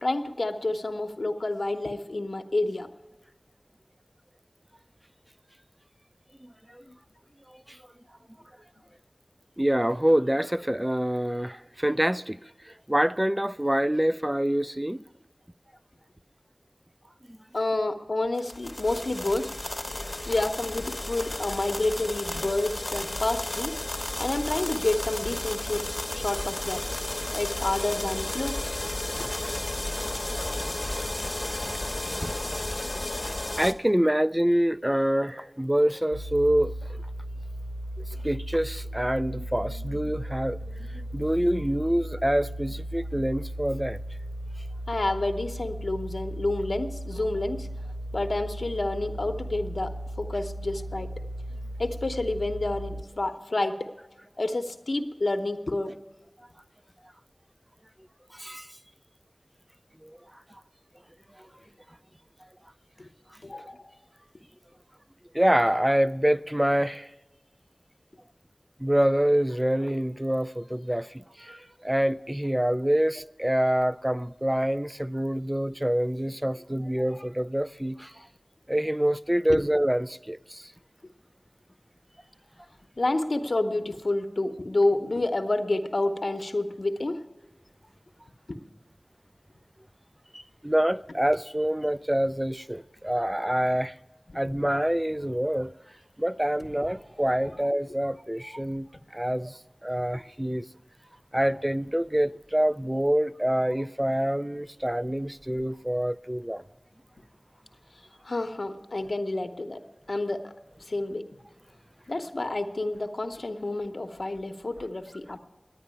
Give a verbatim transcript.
trying to capture some of local wildlife in my area. Yeah, oh, that's a fa- uh, fantastic. What kind of wildlife are you seeing? Uh, honestly, mostly birds. We have some beautiful uh, migratory birds that pass through, and I'm trying to get some decent shots shots of that. It's harder than it looks. I can imagine uh, birds are so sketches and fast. Do you have do you use a specific lens for that? I have a decent loom, zen- loom lens, zoom lens, but I'm still learning how to get the focus just right, especially when they are in fl- flight. It's a steep learning curve. Yeah, I bet my brother is really into a photography, and he always uh, complains about the challenges of the beer photography. Uh, He mostly does the landscapes. Landscapes are beautiful too, though. Do you ever get out and shoot with him? Not as so much as I should. Uh, I admire his work, but I'm not quite as uh, patient as uh, he is. I tend to get uh, bored uh, if I am standing still for too long. Haha, I can relate to that. I'm the same way. That's why I think the constant movement of wildlife photography up.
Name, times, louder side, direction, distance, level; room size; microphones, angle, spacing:
voice 1, 0.0-2.9 6.9-7.0 17.5-19.5 20.2-23.8 24.2-26.8 27.3-28.8 44.9-47.7 48.1-51.1 51.8-53.9 54.4-55.9 63.0-63.1 63.4-63.8 79.5-79.6 83.0-87.2 88.5-88.6 94.3-94.4 108.2-109.8 110.1-110.4 110.9-111.2 112.1-115.4, left 2 dB, 70° left, 0.8 m, -29 dB
voice 2, 6.4-6.8 7.5-7.8 9.6-12.4 12.6-15.0 17.3-17.4 20.2-20.3 29.1-29.5 32.2-32.4 33.6-37.0 38.0-44.0 58.3-58.7 60.0-60.2 60.5-60.6 61.4-61.5 65.3-67.1 68.8-78.3 78.7-80.7 90.3-94.0 94.3-95.7 96.2-100.7 101.3-106.6, right 1 dB, 15° right, 0.4 m, -26 dB
sound 1, 18.4-33.7, left 1 dB, 45° left, 0.9 m, -33 dB
sound 2, 36.1-53.0, right 1 dB, 75° right, 0.8 m, -36 dB
10.5 x 9.4 x 9.8 m
wide cardioid pair, 40°, 0 cm